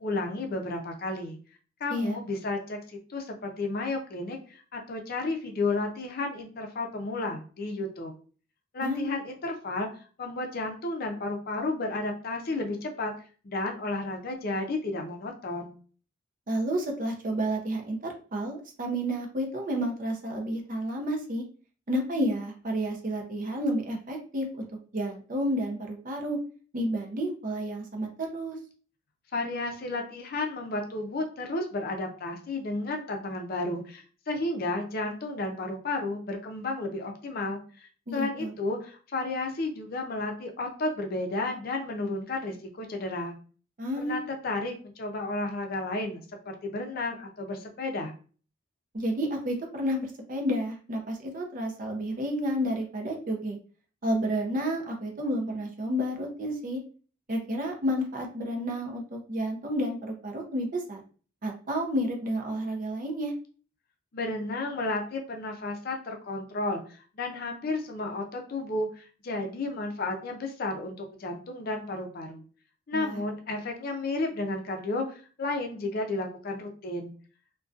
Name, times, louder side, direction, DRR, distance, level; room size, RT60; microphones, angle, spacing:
voice 1, 0.0-1.4 1.8-2.8 3.1-8.1 8.7-9.9 10.2-13.1 13.4-15.8 29.3-43.4 44.0-48.1 64.1-72.4 72.9-77.1, left 2 dB, 50° left, 3 dB, 0.5 m, -32 dB
voice 2, 8.8-9.2 16.5-21.4 21.9-24.5 24.9-26.4 26.7-28.6 38.1-38.5 43.8-44.2 48.9-53.6 54.0-56.8 57.3-61.0 61.4-63.3 72.9-73.2, equal, 40° right, 2 dB, 0.5 m, -30 dB
2.5 x 2.2 x 2.4 m, 0.39 s
head